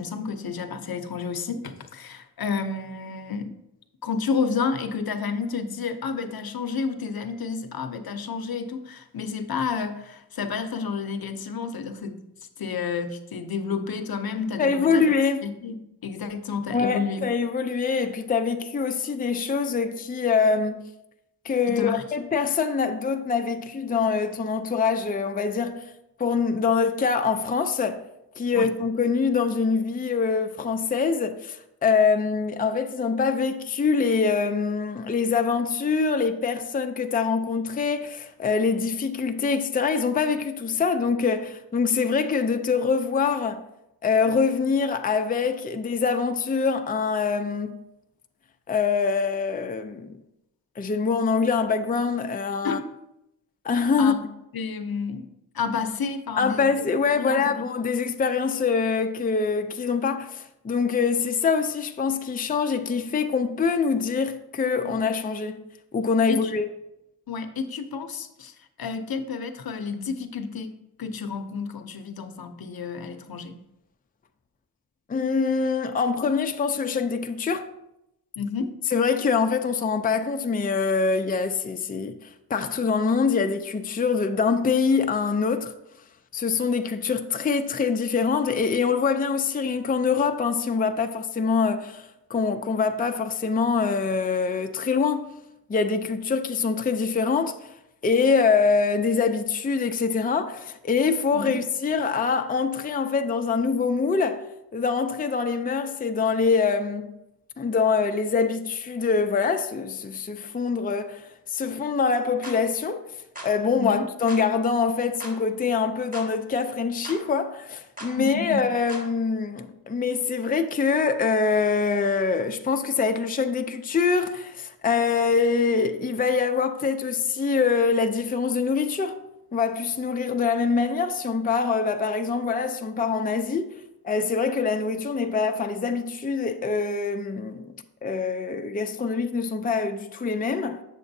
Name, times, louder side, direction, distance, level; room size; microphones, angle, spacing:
voice 1, 0.0-3.5 4.0-12.2 12.6-15.0 15.4-17.3 21.7-22.0 28.5-28.7 52.6-52.8 54.0-54.3 54.5-55.3 55.5-56.7 57.1-57.6 64.8-65.0 66.3-66.5 67.3-70.7 71.0-73.6 78.4-78.7 101.3-101.6 113.8-114.1 118.2-118.7, left 5 dB, 70° left, 0.7 m, -30 dB
voice 2, 14.6-15.4 16.7-20.8 21.4-25.9 26.2-28.0 28.4-43.6 44.0-47.8 48.7-50.1 50.8-52.8 53.6-54.2 56.4-65.6 65.9-66.7 75.1-77.7 78.9-85.7 86.3-95.3 95.7-97.6 98.0-104.4 104.7-107.1 107.6-113.0 113.4-129.2 129.5-133.8 134.0-137.7 138.0-140.8, left 5 dB, 25° left, 0.4 m, -24 dB
sound 1, 112.4-112.6 113.4-113.5 114.3-114.5 115.2-115.4 116.1-116.3 117.0-117.2 118.0-118.2 118.9-119.1, right 1 dB, 20° right, 2.1 m, -38 dB
8.3 x 6.8 x 2.7 m
wide cardioid pair, 75°, 37 cm